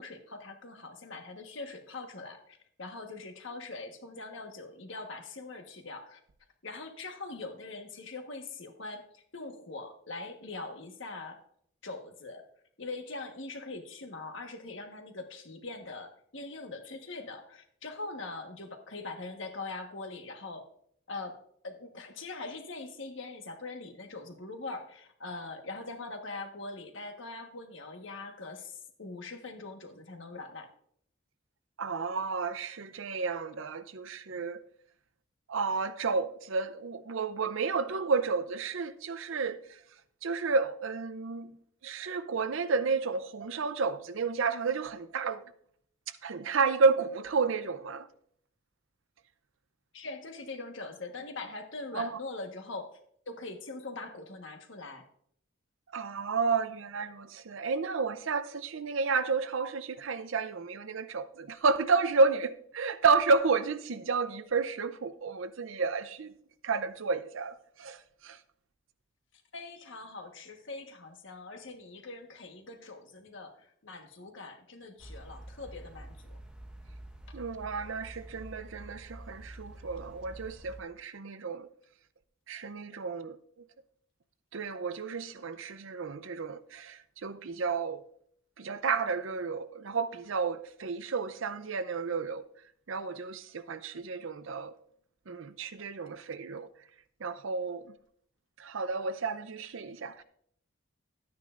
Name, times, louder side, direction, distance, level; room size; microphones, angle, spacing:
voice 1, 0.0-6.2 6.6-11.4 11.8-12.4 12.8-20.7 21.1-30.7 49.9-53.0 53.3-55.1 69.5-76.4, left 3 dB, 65° left, 1.3 m, -42 dB
voice 2, 31.8-34.6 35.5-39.8 40.2-41.6 41.8-45.4 46.2-48.1 51.9-52.2 55.9-66.3 66.6-68.4 77.3-81.7 82.5-83.7 84.5-88.0 88.6-92.4 92.9-94.7 95.3-96.7 97.2-97.9 98.6-100.2, right 4 dB, 75° right, 0.6 m, -31 dB
sound 1, 75.0-80.8, right 1 dB, 5° right, 0.7 m, -47 dB
12.5 x 9.4 x 2.5 m
head